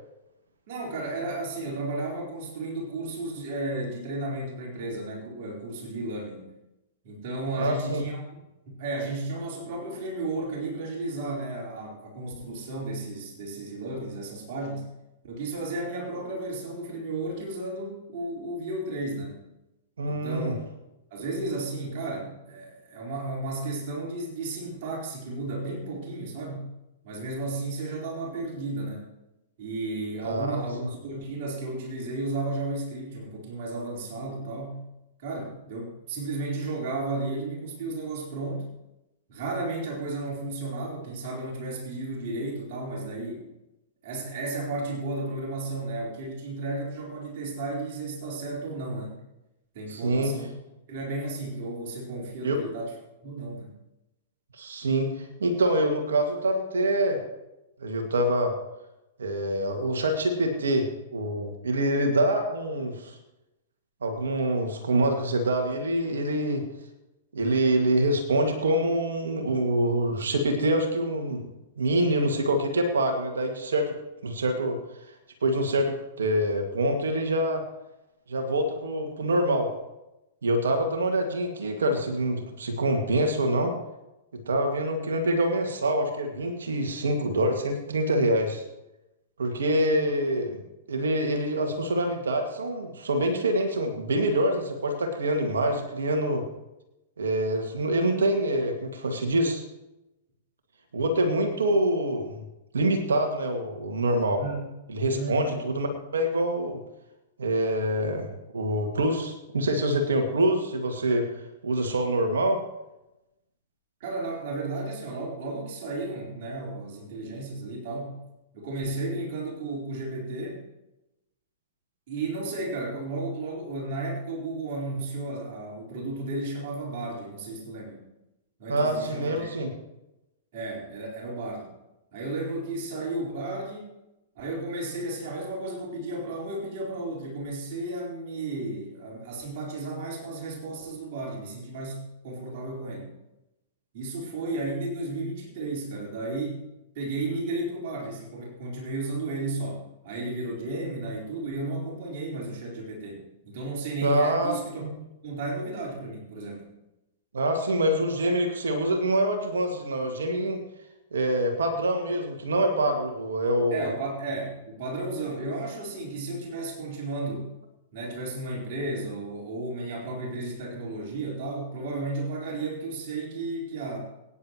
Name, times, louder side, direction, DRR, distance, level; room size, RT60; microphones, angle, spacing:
voice 1, 0.7-6.5 7.0-8.2 8.7-14.9 15.2-19.3 20.0-20.8 21.1-26.7 27.0-29.1 29.6-34.8 35.2-38.7 39.3-43.5 44.0-49.2 49.7-50.5 50.9-53.0 53.2-53.7 90.0-90.1 104.4-104.6 105.1-105.6 114.0-118.2 118.5-120.6 122.1-128.0 128.6-129.5 130.5-131.7 132.1-133.9 134.3-143.1 143.9-146.6 146.9-154.8 155.2-156.7 163.7-167.5 167.9-174.0, right 2 dB, 55° right, -3 dB, 4.3 m, -33 dB
voice 2, 7.6-8.0 20.0-20.5 30.2-30.5 30.8-30.9 49.9-50.3 52.4-52.6 54.6-57.2 57.8-58.5 59.2-63.1 64.0-66.6 67.3-71.5 71.8-73.9 74.2-74.8 75.4-77.6 78.3-79.7 80.4-83.7 84.5-88.6 89.4-90.6 90.9-96.4 97.2-99.6 100.9-102.4 102.7-104.4 104.9-106.8 107.4-111.3 111.6-112.6 128.7-129.7 154.0-154.5 154.8-154.9 157.3-160.6 161.1-163.8, right 1 dB, 75° right, 4 dB, 2.0 m, -25 dB
23.0 x 10.0 x 3.0 m, 0.94 s
hypercardioid pair, 105°, 0 cm